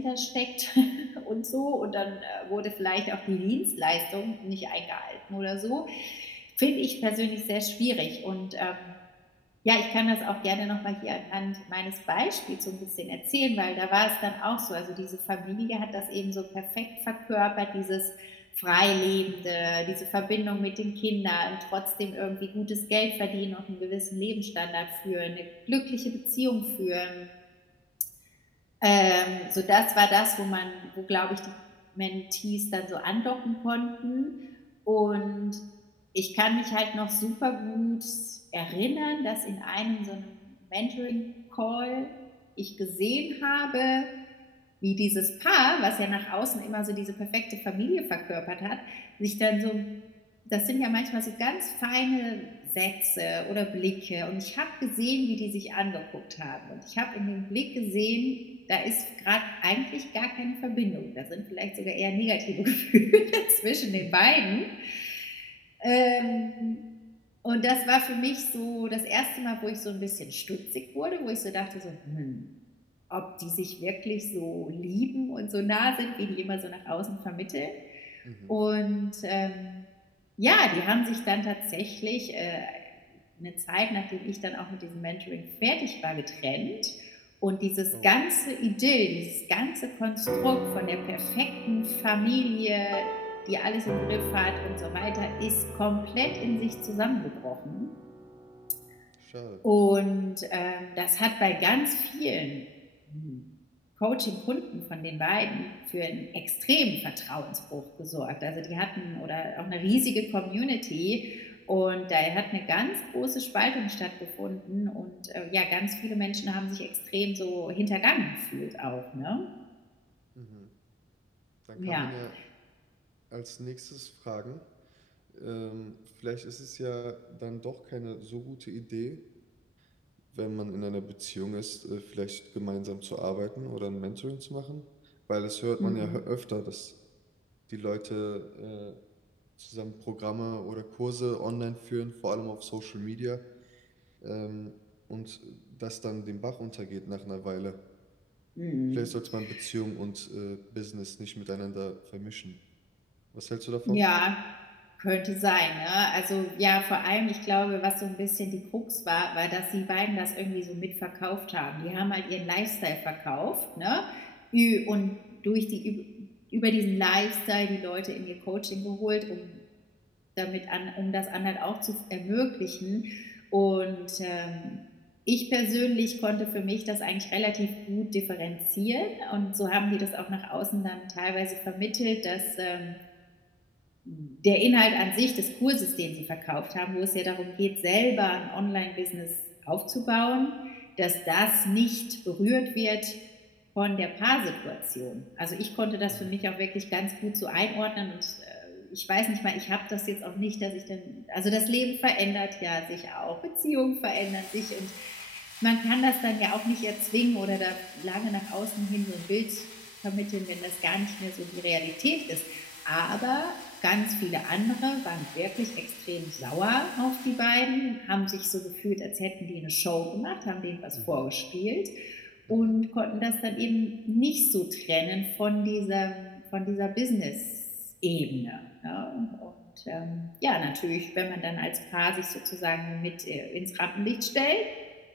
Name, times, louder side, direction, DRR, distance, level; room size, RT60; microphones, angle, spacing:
voice 1, 0.0-8.9 9.6-27.3 28.8-31.5 32.0-34.4 34.9-35.6 36.1-41.2 41.5-42.1 42.6-44.1 44.8-49.9 50.5-52.5 52.8-58.4 58.7-66.8 67.4-72.5 73.1-79.8 80.4-82.8 83.4-93.1 93.5-97.9 99.6-102.6 103.1-103.4 104.0-119.5 121.7-122.4 135.8-136.2 148.6-149.1 149.5-149.7 153.9-154.4 155.0-165.1 165.4-166.3 166.5-169.6 170.4-174.8 175.3-183.0 184.1-189.3 189.7-193.1 193.8-209.6 210.0-227.4 228.0-229.5 229.9-234.6, left 2 dB, 20° left, 5 dB, 0.7 m, -29 dB
sound 1, 90.3-99.0, right 1 dB, 10° right, 0.8 m, -37 dB
voice 2, 99.2-99.6 120.4-120.7 121.7-122.3 123.3-124.6 125.3-126.0 126.2-129.2 130.3-134.9 135.3-136.9 137.7-139.0 139.6-143.4 143.7-143.8 144.2-144.7 145.1-147.8 148.9-152.6 153.3-154.0 196.1-196.2 220.9-221.3 222.6-222.7, right 3 dB, 45° right, 11 dB, 0.4 m, -36 dB
sound 2, 204.1-217.4, left 2 dB, 45° left, 3.0 m, -47 dB
23.5 x 10.0 x 2.7 m, 1.4 s
head